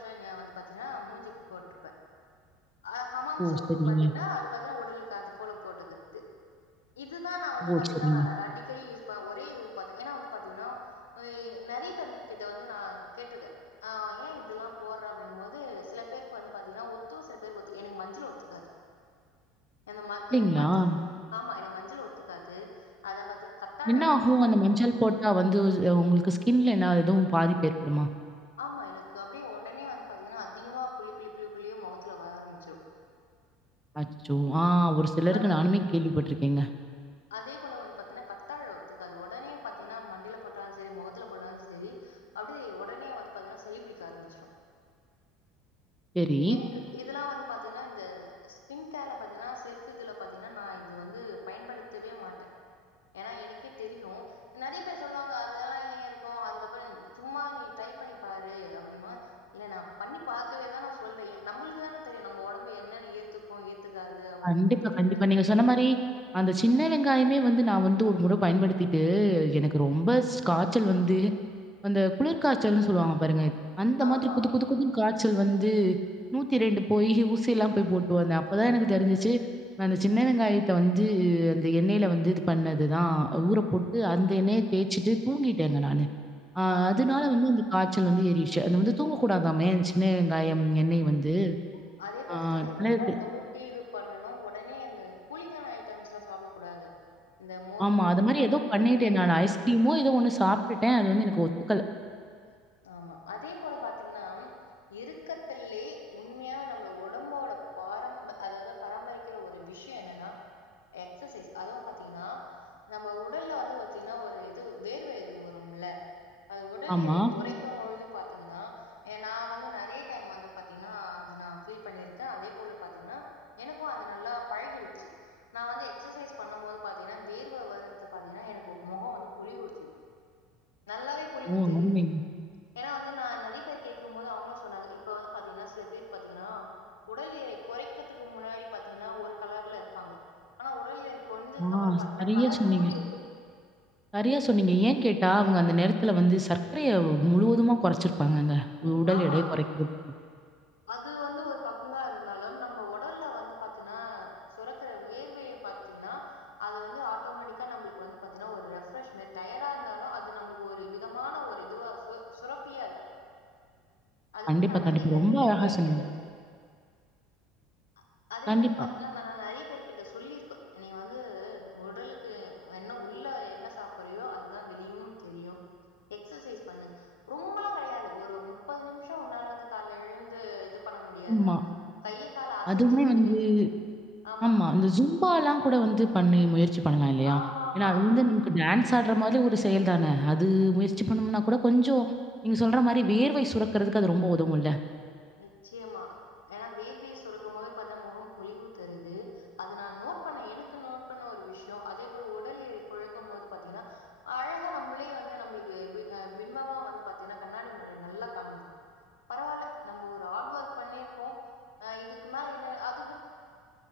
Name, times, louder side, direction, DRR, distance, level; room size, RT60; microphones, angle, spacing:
voice 1, 0.0-1.9 2.8-6.2 7.0-10.8 11.2-13.5 13.8-18.6 19.9-20.9 21.3-24.5 28.6-32.8 35.3-35.4 37.3-44.5 46.4-52.4 53.1-65.3 74.0-74.5 76.7-76.8 86.7-87.0 92.0-96.9 97.4-99.4 102.8-104.5 104.9-110.3 110.9-112.4 112.9-116.0 116.5-123.2 123.6-129.9 130.9-132.0 132.8-136.7 137.1-140.2 140.6-143.0 148.8-149.5 150.9-154.3 154.6-156.2 156.6-162.9 164.3-166.1 168.3-175.6 176.1-181.6 182.0-183.3 184.2-184.5 187.2-188.0 195.4-196.1 196.5-208.7 209.3-211.4 211.8-213.1, left 4 dB, 85° left, 4 dB, 0.8 m, -39 dB
voice 2, 3.4-4.1 7.6-8.3 20.3-21.0 23.9-28.1 34.0-36.7 46.1-46.6 64.4-66.0 66.3-71.3 71.8-76.0 76.3-79.4 79.8-86.1 86.6-91.6 92.3-93.2 97.8-101.8 116.9-117.3 131.5-132.2 141.6-142.9 144.1-149.9 164.5-166.0 168.5-168.7 181.3-181.6 182.7-183.7 184.4-187.4 187.8-192.1 192.4-194.8, equal, 5° right, 6 dB, 0.7 m, -24 dB
9.8 x 9.1 x 3.9 m, 2.1 s
hypercardioid pair, 75°, 0 cm